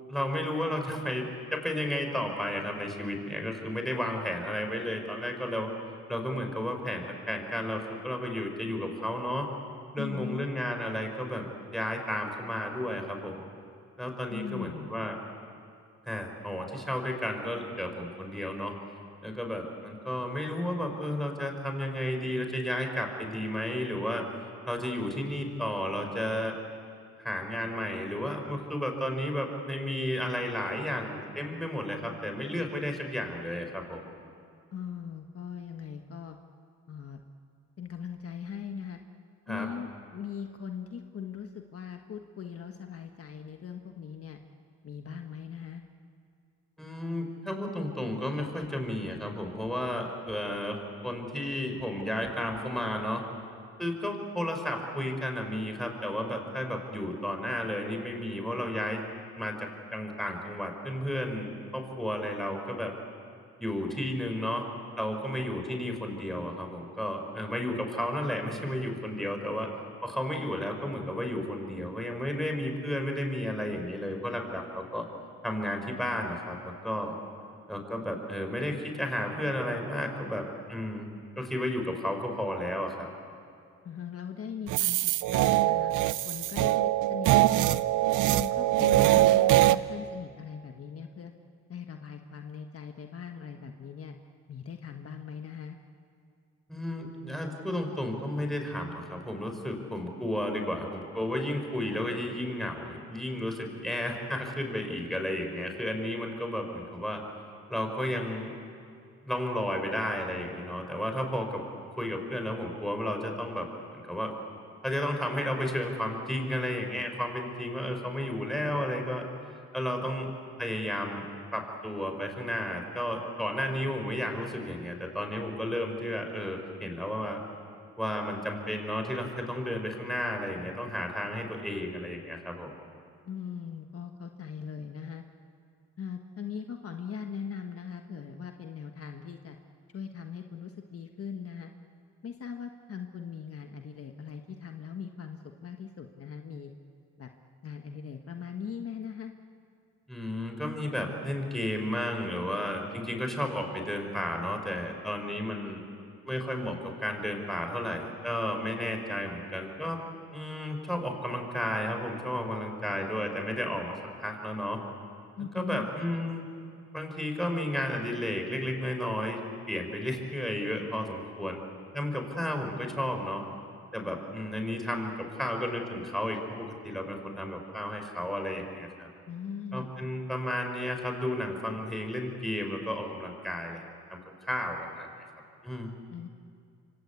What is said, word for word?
เราไม่รู้ว่าเราจะไปจะเป็นยังไงต่อไปอะครับในชีวิตเนี่ยก็คือไม่ได้วางแผนอะไรไว้เลยตอนแรกก็เราเราก็เหมือนกับว่าแผนแผนการเราคือเราก็อยู่จะอยู่กับเขาเนาะเรื่องงงเรื่องงานอะไรก็แบบย้ายตามเขามาด้วยอะครับผมแล้วตอนนี้ก็เหมือนกับว่าอาหอที่เช่าด้วยกันก็เหลือผมคนเดียวเนาะแล้วก็แบบมันก็ไม่รู้ว่าแบบเออเราจะทำยังไงดีเราจะย้ายกลับไปดีไหมหรือว่าเราจะอยู่ที่นี่ต่อเราจะ หางานใหม่หรือว่ามันคือแบบตอนนี้แบบมันมีอะไรหลายอย่างเต็มไปหมดเลยครับแต่ไม่เลือกไม่ได้สักอย่างเลยอะครับผมเออก็ยังไงก็อ่าเป็นกำลังใจให้นะคะทีนี้ครับมีคนที่คุณรู้สึกว่าพูดคุยแล้วสบายใจในเรื่องพวกนี้เนี่ยมีบ้างไหมนะคะอืมถ้าพูดตรงๆก็ไม่ค่อยจะมีอะครับผมเพราะว่าเอ่อคนที่ผมย้ายตามเขามาเนาะคือก็โทรศัพท์คุยกันน่ะมีครับแต่ว่าแบบถ้าแบบอยู่ต่อหน้าเลยนี่ไม่มีเพราะเราย้ายมาจากจังต่างจังหวัดเพื่อนๆครอบครัวอะไรเราก็แบบอยู่ที่หนึ่งเนาะเราก็มาอยู่ที่นี่คนเดียวอะครับผมก็เอ่อมาอยู่กับเขานั่นแหละไม่ใช่มาอยู่คนเดียวแต่ว่าพอเขาไม่อยู่แล้วก็เหมือนกับว่าอยู่คนเดียวก็ยังไม่ได้มีเพื่อนไม่ได้มีอะไรอย่างงี้เลยเพราะหลักๆเราก็ ทำงานที่บ้านอะครับแล้วก็แล้วก็แบบเอ่อไม่ได้คิดจะหาเพื่อนอะไรมากก็แบบอืมก็คิดว่าอยู่กับเขาก็พอแล้วอะครับ อะฮะแล้วได้มีการจัดการนะคะกับคนใกล้ชิดสนิทอย่างทางครอบครัวเราเองนะคะเพื่อนสนิทอะไรแบบนี้เนี่ยเพื่อได้ระบายความในใจไปบ้างอะไรแบบนี้เนี่ยมีได้ทำบ้างไหมนะคะอืมถ้าพูดตรงๆก็ไม่ได้ทำอะครับผมรู้สึกผมกลัวดีกว่าผมกลัวว่ายิ่งคุยแล้วก็จะยิ่งเหงายิ่งรู้สึกแย่มากขึ้นไปอีกอะไรอย่างเงี้ยคืออันนี้มันก็แบบเหมือนกับว่าเราก็ยังล่องลอยไปได้อะไรอย่างงี้เนาะแต่ว่าถ้าพอกับคุยกับเพื่อนแล้วผมกลัวว่าเราจะต้องแบบเหมือนกับว่าเขาจะต้องทำให้เราเผชิญความจริงอะไรอย่างเงี้ยความเป็นจริงว่าเออเขาไม่อยู่แล้วอะไรก็แล้วเราต้องพยายามปรับตัวไปข้างหน้าก็ก่อนหน้านี้ผมไม่อยากรู้สึกอย่างเงี้ยแต่ตอนนี้ผมก็เริ่มที่จะเออเห็นแล้วว่าว่ามันจำเป็นเนาะที่เราจะต้องเดินไปข้างหน้าอะไรอย่างเงี้ยต้องหาทางให้ตัวเองอะไรอย่างเงี้ยครับผมอืมก็เข้าใจเลยนะคะ อ่าทางนี้ก็ขออนุญาตแนะนำนะคะเผื่อว่าเป็นแนวทางที่จะช่วยทำให้คุณรู้สึกดีขึ้นนะคะไม่ทราบว่าทางคุณมีงานอดิเรกอะไรที่ทำแล้วมีความสุขมากที่สุดนะคะมีแบบงานอดิเรกประมาณนี้ไหมนะคะอืมก็มีแบบเล่นเกมมั่งหรือว่าจริงๆก็ชอบออกไปเดินป่าเนาะแต่ตอนนี้มันไม่ค่อยเหมาะกับการเดินป่าเท่าไรก็ไม่แน่ใจเหมือนกันก็อืมชอบออกกำลังกายครับผมชอบออกกำลังกายด้วยแต่ไม่ได้ออกมาสักพักแล้วเนาะแล้วก็อือฮึแบบอืมบางทีก็มีงานอดิเรกเล็กๆน้อยๆเปลี่ยนไปเรื่อยๆเยอะพอสมควรทำกับข้าวผมก็ชอบเนาะแต่แบบอืมอันนี้ทำกับข้าวก็นึกถึงเขาอีกเพราะปกติเราเป็นคนทำกับข้าวให้เขาอะไรอย่างเงี้ยครับ อืก็เป็นม ประมาณเนี้ยครับดูหนังฟังเพลงเล่นเกมแล้วก็ออกกำลังกายทำกับข้าวประมาณเนี้ยครับอืมอืม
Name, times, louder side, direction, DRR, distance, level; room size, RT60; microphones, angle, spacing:
voice 1, 0.1-5.7 6.1-9.5 9.9-11.5 11.7-13.5 14.0-15.2 16.1-18.7 19.2-24.2 24.7-26.6 27.2-34.1 39.5-39.7 46.8-50.8 51.0-53.2 53.8-59.0 59.4-62.9 63.6-64.7 65.0-69.7 70.0-75.1 75.4-77.2 77.7-81.1 81.4-83.1 96.7-107.2 107.7-108.5 109.2-111.6 112.0-113.7 113.9-114.3 114.8-119.2 119.7-120.3 120.6-121.2 121.5-127.4 128.0-132.7 150.1-155.8 156.3-160.0 160.3-164.8 165.5-166.5 166.9-169.4 169.7-171.6 171.9-173.4 173.9-179.1 179.7-183.8 184.1-185.1 185.6-185.9, left 1 dB, ahead, 2 dB, 5.3 m, -33 dB
voice 2, 10.0-10.5 14.3-14.9 34.7-36.4 36.9-37.2 37.8-39.0 39.5-44.4 44.8-45.8 83.8-87.8 88.3-91.3 91.7-94.2 94.5-95.8 133.3-135.2 136.0-139.6 139.9-141.7 142.2-146.7 147.2-147.3 147.6-149.3 165.4-165.9 179.3-179.9 186.1-186.3, left 7 dB, 50° left, 4 dB, 1.4 m, -40 dB
sound 1, 84.7-89.8, right 15 dB, 90° right, 0.7 m, -23 dB
27.0 x 25.0 x 8.4 m, 2.3 s
cardioid pair, 90°, 30 cm